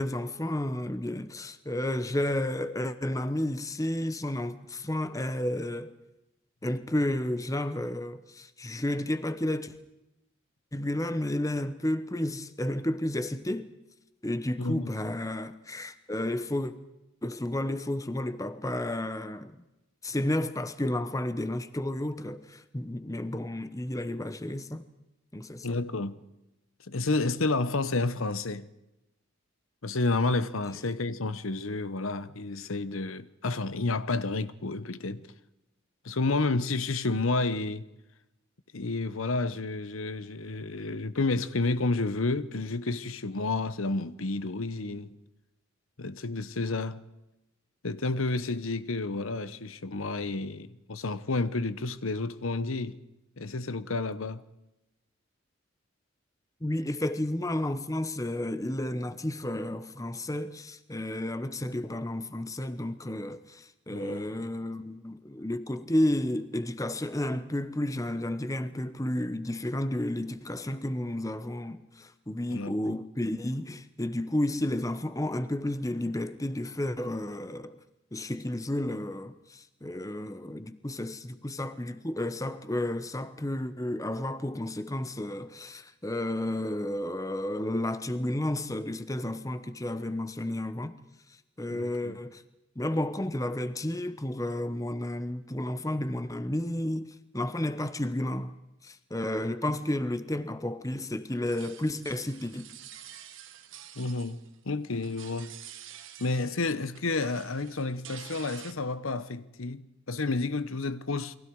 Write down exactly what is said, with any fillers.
des enfants, eh bien, euh, j'ai un ami ici, son enfant est un peu, genre, euh, je ne dirais pas qu'il est turbulent, mais il est un peu plus, un peu plus excité. Et du coup, Mhm. bah, euh, il faut souvent, il faut souvent le papa s'énerve parce que l'enfant lui dérange trop et autres. Mais bon, il arrive à gérer ça. Donc c'est ça. D'accord. Est-ce, est-ce que l'enfant, c'est un Français? Parce que généralement, les Français, quand ils sont chez eux, voilà, ils essayent de... Enfin, il n'y a pas de règle pour eux, peut-être. Parce que moi, même si je suis chez moi et, et voilà, je, je, je, je peux m'exprimer comme je veux, vu que je suis chez moi, c'est dans mon pays d'origine, des trucs de ce genre. Certains peuvent se dire que voilà, je suis chez moi et on s'en fout un peu de tout ce que les autres vont dire. Est-ce que c'est le cas là-bas? Oui, effectivement, l'enfant, c'est- il est natif euh, français euh, avec ses deux parents français. Donc, euh, euh, le côté éducation est un peu plus, j'en j'en dirais, un peu plus différent de l'éducation que nous, nous avons, oui, au D'accord. pays. Et du coup, ici, les enfants ont un peu plus de liberté de faire euh, ce qu'ils veulent. euh, euh, du coup, c'est- du coup, ça, peut- du coup, euh, ça, euh, ça peut avoir pour conséquence euh, euh, la turbulence de ces enfants que tu avais mentionné avant. Euh, mais bon, comme je l'avais dit, pour, euh, mon ami- pour l'enfant de mon ami, l'enfant n'est pas turbulent. Euh, je pense que le thème approprié, c'est qu'il est plus excité. Mhm. Ok, je vois. Mais est-ce que, est-ce que, euh, avec son excitation là, est-ce que ça va pas affecter? Parce que je me dis que vous êtes proches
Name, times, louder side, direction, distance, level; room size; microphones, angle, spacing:
voice 1, 0.0-5.9 6.6-9.8 10.7-13.7 14.2-16.7 17.2-19.6 20.0-24.8 25.3-25.7 56.6-77.8 78.1-91.0 91.6-92.4 92.8-98.5 98.8-102.7, left 1 dB, 15° left, 1.0 m, -32 dB
voice 2, 14.6-14.9 25.6-26.2 26.9-28.7 29.8-35.3 36.0-37.8 38.7-45.1 46.0-47.0 47.8-53.0 53.4-54.4 63.9-64.3 72.5-73.0 91.7-92.2 104.0-104.4 104.6-105.5 106.2-111.3, left 3 dB, 85° left, 1.1 m, -30 dB
sound 1, 101.3-104.6 104.9-106.6 106.9-108.7, right 10 dB, 70° right, 1.8 m, -48 dB
29.0 x 23.0 x 4.8 m
head